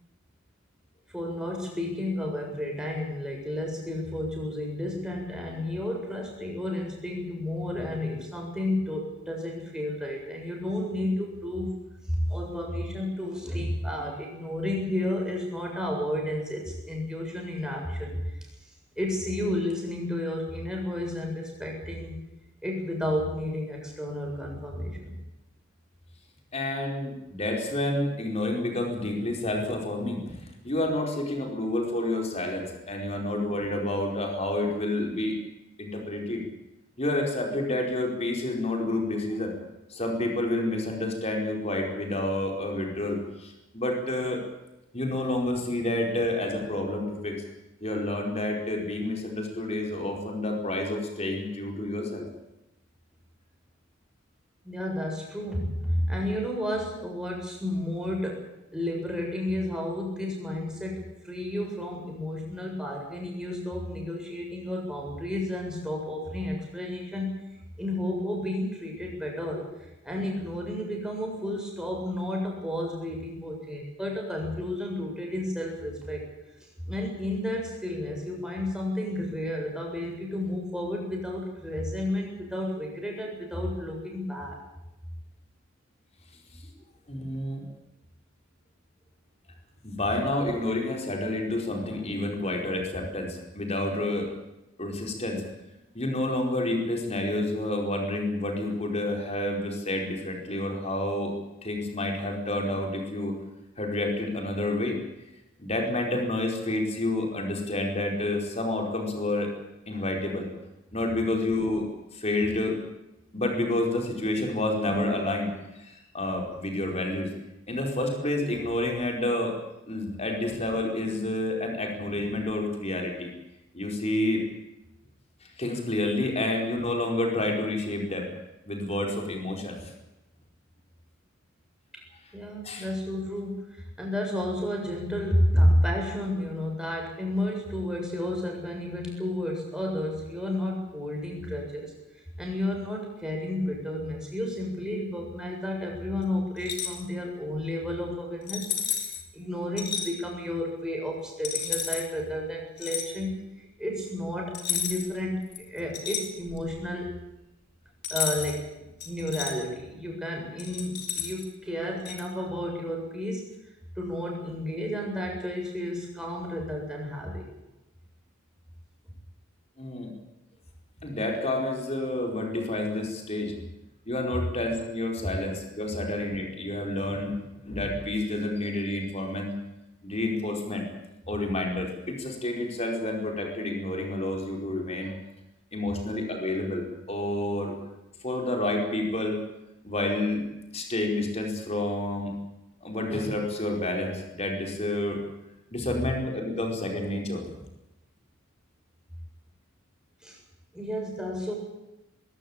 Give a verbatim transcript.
for not speaking up every time, like less skill for choosing distant, and you trust your instinct more. And if something do- doesn't feel right, and you don't need to prove or permission to sneak back. Ignoring here is not avoidance; it's intuition in action. It's you listening to your inner voice and respecting it without needing external confirmation. And that's when ignoring becomes deeply self affirming. You are not seeking approval for your silence, and you are not worried about uh, how it will be interpreted. You have accepted that your peace is not group decision. Some people will misunderstand you quite without a withdrawal, but uh, you no longer see that uh, as a problem to fix. You have learned that uh, being misunderstood is often the price of staying true to yourself. Yeah, that's true. And you know what's what's more liberating is how this mindset free you from emotional bargaining. You stop negotiating your boundaries and stop offering explanation in hope of being treated better. And ignoring become a full stop, not a pause waiting for change, but a conclusion rooted in self-respect. And in that stillness, you find something rare, the ability to move forward without resentment, without regret, and without looking back. Mm, By now, ignoring has settled into something even quieter acceptance without uh, resistance. You no longer replay scenarios uh, wondering what you could uh, have said differently or how things might have turned out if you had reacted another way. That mental noise fades you understand that uh, some outcomes were inevitable, not because you failed, uh, but because the situation was never aligned uh, with your values. In the first place, ignoring at the at this level is uh, an acknowledgement of reality. You see things clearly, and you no longer try to reshape them with words of emotion. Yeah, that's so true. And there's also a gentle compassion, you know, that emerges towards yourself and even towards others. You are not holding grudges and you are not carrying bitterness. You simply recognize that everyone operates from their own level of awareness. Ignoring become your way of stepping aside rather than clashing. It's not indifferent, uh, it's emotional uh, like neurality. You can in you care enough about your peace to not engage, and that choice feels calm rather than heavy. Mm. And that calm is uh, what defines this stage. You are not tensing your silence, you are settling it. You have learned that peace doesn't need reinforcement, reinforcement or reminders. It sustains itself when protected. Ignoring allows you to remain emotionally available or for the right people while staying distance from what disrupts your balance. That dis- uh, discernment becomes second nature. Yes, that's so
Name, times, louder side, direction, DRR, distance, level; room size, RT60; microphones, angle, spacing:
voice 1, 1.1-11.7 12.0-18.5 19.0-22.2 22.6-25.2 54.6-67.3 67.8-76.3 76.9-84.6 131.9-132.0 132.3-148.7 149.3-157.1 158.1-163.5 164.0-167.5 200.2-200.4 200.7-201.5, left 1 dB, 5° right, -1 dB, 7.3 m, -31 dB
voice 2, 26.5-35.4 35.8-36.4 37.0-39.5 39.9-44.4 44.9-47.4 47.8-52.3 87.1-87.7 89.8-94.3 94.8-95.4 95.9-101.3 101.6-103.3 103.8-105.0 105.6-109.5 109.9-110.5 110.9-111.9 112.1-112.8 113.3-117.3 117.7-119.6 119.9-123.3 123.7-124.4 125.6-128.3 128.7-129.9 132.6-132.9 169.8-170.1 171.0-173.6 174.1-177.4 177.6-179.5 180.0-180.9 181.3-185.1 185.7-187.8 188.2-189.4 189.8-190.4 190.7-192.3 192.8-195.2 195.7-197.5, left 1 dB, 30° left, 2 dB, 4.9 m, -29 dB
sound 1, 146.6-147.0 148.5-149.2 149.8-150.1 151.4-152.1 152.8-153.1 154.5-155.2 155.5-156.7 158.0-158.6 159.0-159.5 160.6-161.5 162.1-162.2, left 8 dB, 50° left, 3.8 m, -31 dB
21.0 x 17.5 x 9.0 m, 0.93 s
head